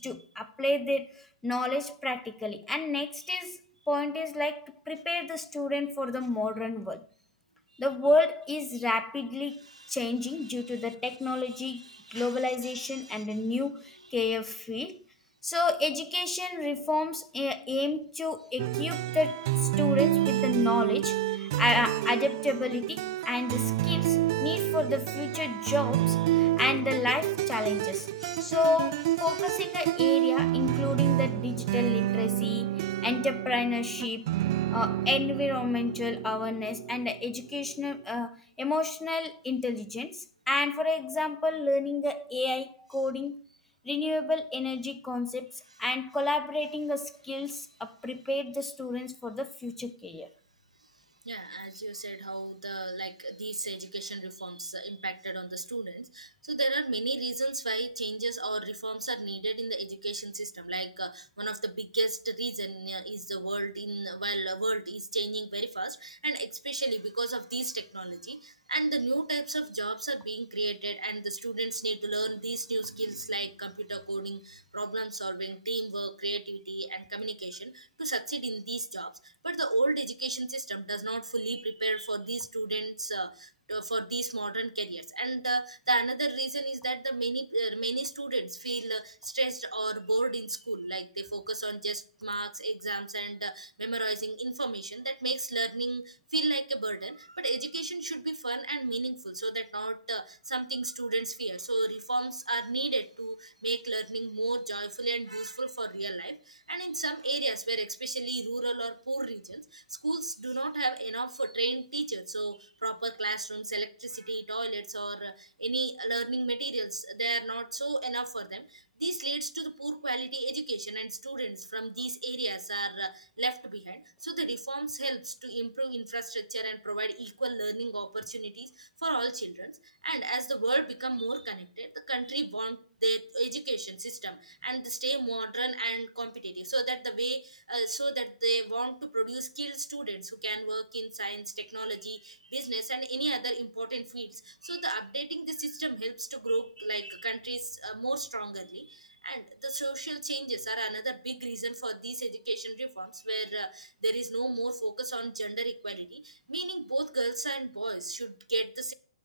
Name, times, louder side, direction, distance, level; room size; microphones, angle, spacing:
voice 1, 0.0-3.6 3.9-7.1 7.8-15.0 15.4-28.1 28.4-34.3 34.7-43.3 43.8-45.5 45.8-50.3, left 2 dB, 5° left, 0.7 m, -30 dB
voice 2, 9.7-10.0 10.5-13.4 21.3-21.6 28.2-28.6 29.3-29.4 51.2-79.1 79.4-129.7 130.0-158.9, right 2 dB, 90° right, 0.8 m, -33 dB
sound 1, 18.6-38.0, right 15 dB, 40° right, 0.4 m, -29 dB
11.0 x 4.2 x 7.8 m
figure-of-eight pair, 125°, 3 cm